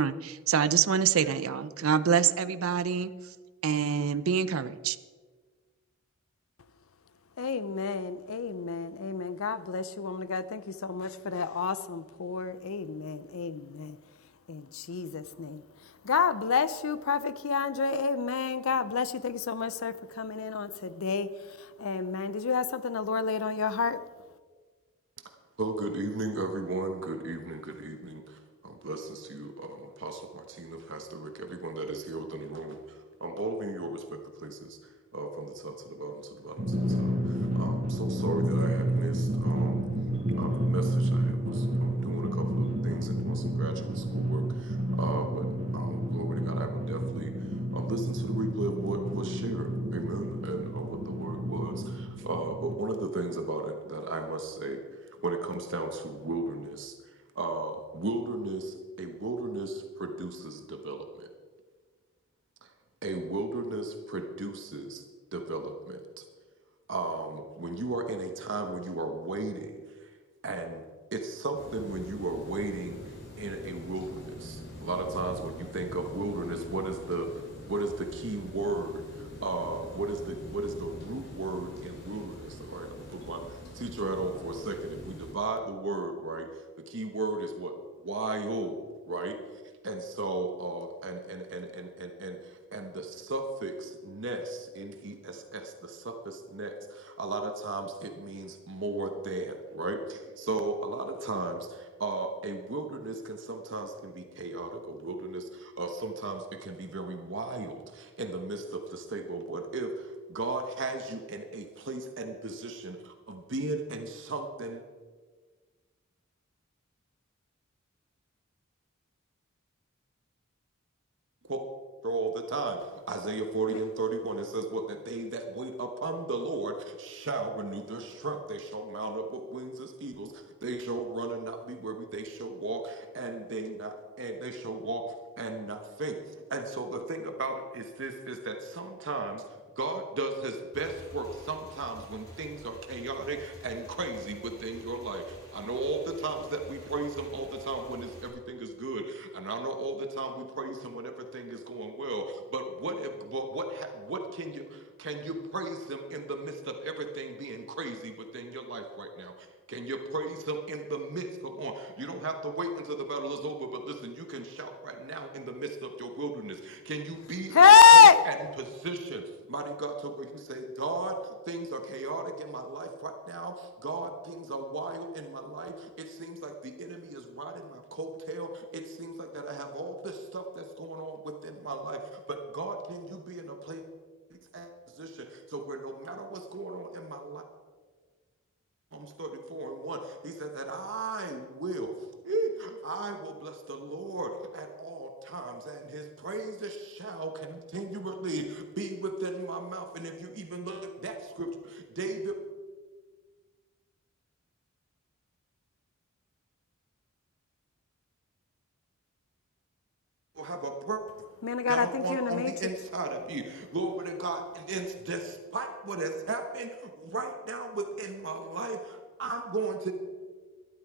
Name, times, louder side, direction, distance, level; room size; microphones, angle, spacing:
voice 1, 0.0-3.1 3.6-5.0, right 7 dB, 85° right, 0.5 m, -26 dB
voice 2, 7.4-14.0 14.5-15.6 16.0-21.3 21.8-24.0 123.7-123.8 167.5-168.2 211.4-212.5, left 6 dB, 80° left, 0.6 m, -24 dB
voice 3, 25.6-39.8 40.3-57.0 57.3-61.3 62.6-62.7 63.0-65.0 65.3-66.2 66.9-70.1 70.4-70.9 71.1-73.0 73.4-77.4 77.7-87.7 88.0-89.4 89.8-114.8 121.5-121.6 122.0-139.4 139.8-171.2 171.5-183.8 184.3-187.4 188.9-192.0 192.2-202.3 210.3-211.0 211.7-219.9, right 2 dB, 60° right, 1.0 m, -36 dB
Drum, 36.6-52.8, right 1 dB, 35° right, 1.2 m, -30 dB
sound 1, 71.5-85.3, left 1 dB, 55° left, 2.5 m, -45 dB
Motorcycle / Engine, 140.7-148.3, equal, 15° left, 3.1 m, -50 dB
12.5 x 12.0 x 4.7 m
head